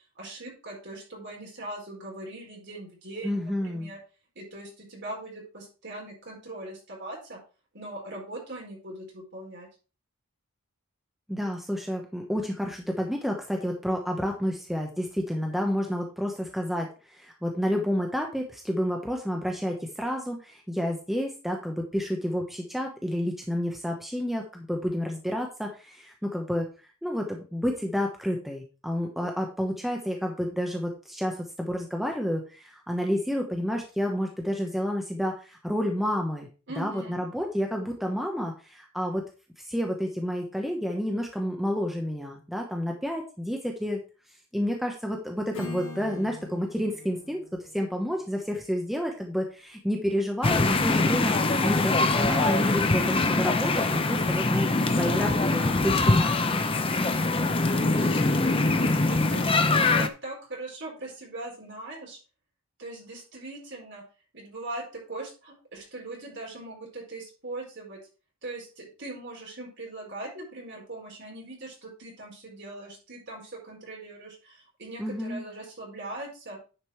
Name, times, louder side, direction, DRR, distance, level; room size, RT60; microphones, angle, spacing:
voice 1, 0.2-4.0 4.3-7.4 7.7-9.7 36.7-37.2 57.7-62.2 62.8-64.0 64.3-68.0 68.4-76.6, right 2 dB, 55° right, -1 dB, 4.5 m, -40 dB
voice 2, 3.2-3.9 11.3-26.7 27.0-36.5 36.8-39.2 39.6-44.0 44.5-47.4 47.7-54.7 55.0-56.6 75.0-75.4, equal, ahead, 1 dB, 1.0 m, -30 dB
Acoustic guitar / Strum, 45.5-49.5, left 2 dB, 65° left, 2.9 m, -44 dB
sound 1, 50.4-60.1, left 3 dB, 25° left, 0.7 m, -23 dB
10.0 x 5.2 x 4.5 m, 0.34 s
head